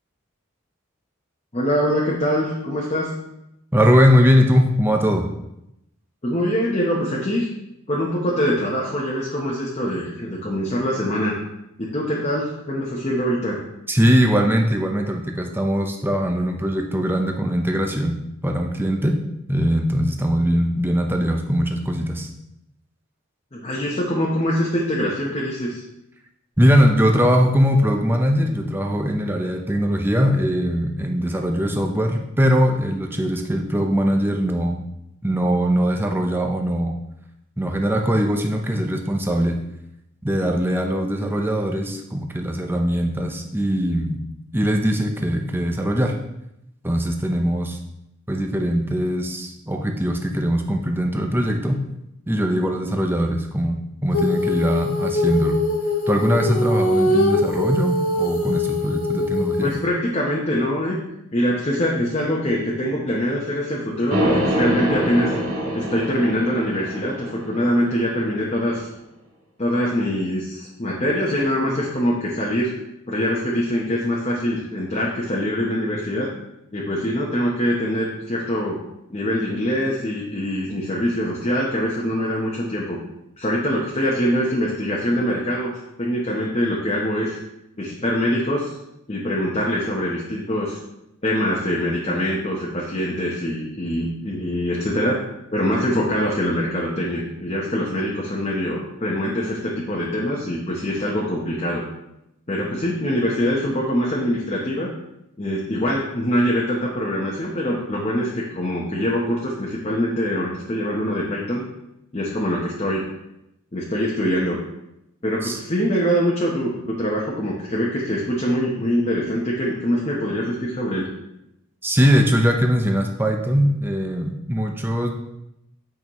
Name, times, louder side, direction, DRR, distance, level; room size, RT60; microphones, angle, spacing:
voice 1, 1.5-3.1 6.2-7.5 7.9-11.4 11.8-13.6 23.5-25.8 59.6-61.0 61.3-65.4 65.7-68.9 69.6-72.7 73.1-76.3 76.7-78.8 79.1-83.0 83.4-85.7 86.0-87.4 87.8-88.7 89.1-90.8 91.2-95.2 95.5-101.8 102.5-104.9 105.4-111.6 112.1-113.0 113.7-114.6 115.2-121.1, equal, 30° left, -4 dB, 0.9 m, -23 dB
voice 2, 3.7-5.3 13.9-18.2 18.4-19.2 19.5-22.3 26.6-34.8 35.2-37.0 37.6-39.6 40.2-44.2 44.5-46.1 46.8-47.8 48.3-51.8 52.3-55.6 56.1-59.7 115.4-115.6 121.8-125.1, equal, 10° right, 3 dB, 0.6 m, -21 dB
Female singing, 54.1-59.8, left 2 dB, 90° left, 1.5 m, -22 dB
sound 1, 64.1-68.2, equal, 85° right, 2.4 m, -24 dB
8.6 x 5.2 x 3.1 m, 0.85 s
head